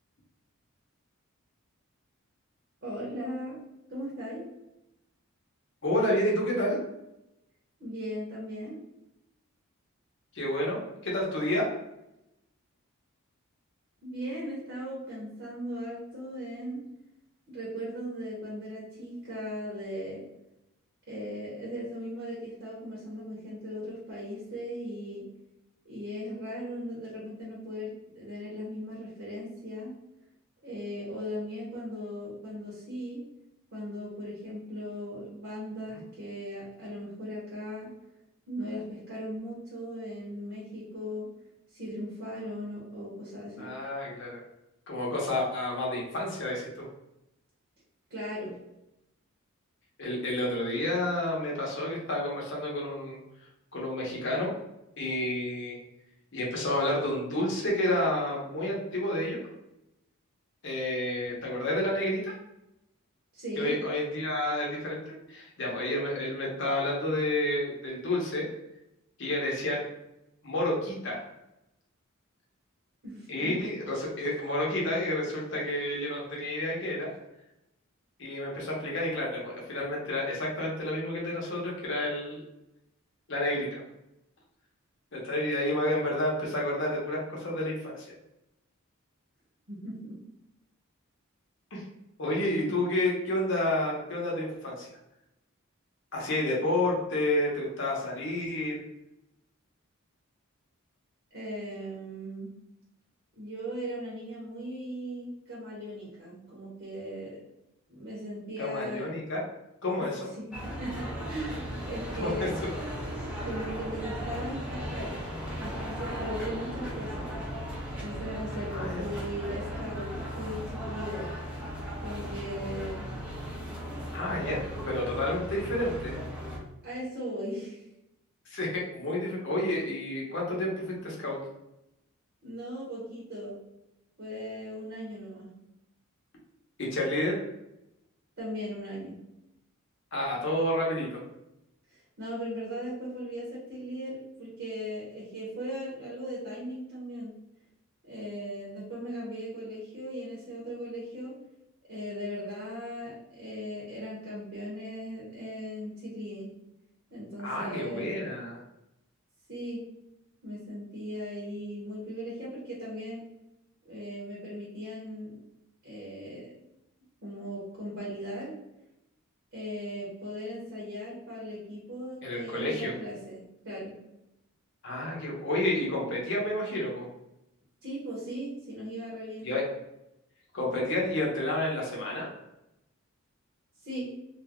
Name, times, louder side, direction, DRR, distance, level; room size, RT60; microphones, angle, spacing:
voice 1, 2.8-3.6 3.9-4.4 7.8-8.8 14.0-16.8 17.5-20.2 21.1-25.2 25.8-29.9 30.6-33.2 33.7-37.9 38.5-41.3 41.7-43.7 48.1-48.6 63.3-63.7 73.0-73.5 89.7-90.2 101.3-102.5 103.4-107.4 107.9-109.1 110.4-112.5 113.4-115.1 115.6-117.3 118.0-120.1 120.3-121.3 122.0-123.1 126.8-127.8 132.4-133.6 134.2-135.5 138.4-139.2 141.9-147.3 148.0-151.3 151.9-156.5 157.1-158.1 159.5-159.8 160.4-163.2 163.8-165.3 165.8-166.5 167.2-168.5 169.5-174.0 177.8-179.5 183.8-184.1, equal, 55° right, -5 dB, 0.9 m, -38 dB
voice 2, 5.8-6.8 10.3-11.7 35.9-36.0 43.6-44.4 44.9-46.9 50.0-53.2 53.7-54.5 55.0-55.8 56.3-59.4 60.6-62.3 63.6-68.4 69.2-69.8 70.4-71.2 73.3-77.1 78.2-82.4 83.3-83.8 85.1-88.1 91.7-91.8 92.2-94.9 96.1-98.8 108.6-109.4 109.8-110.3 112.1-112.5 118.7-119.0 124.1-124.6 124.8-126.2 128.5-131.4 136.8-137.3 140.1-141.2 157.4-158.6 172.2-172.9 174.8-177.1 179.4-179.7 180.5-182.3, left 1 dB, 60° left, -2 dB, 0.8 m, -30 dB
sound 1, 110.5-126.6, equal, 5° right, 0.6 m, -37 dB
2.6 x 2.2 x 3.5 m, 0.87 s
head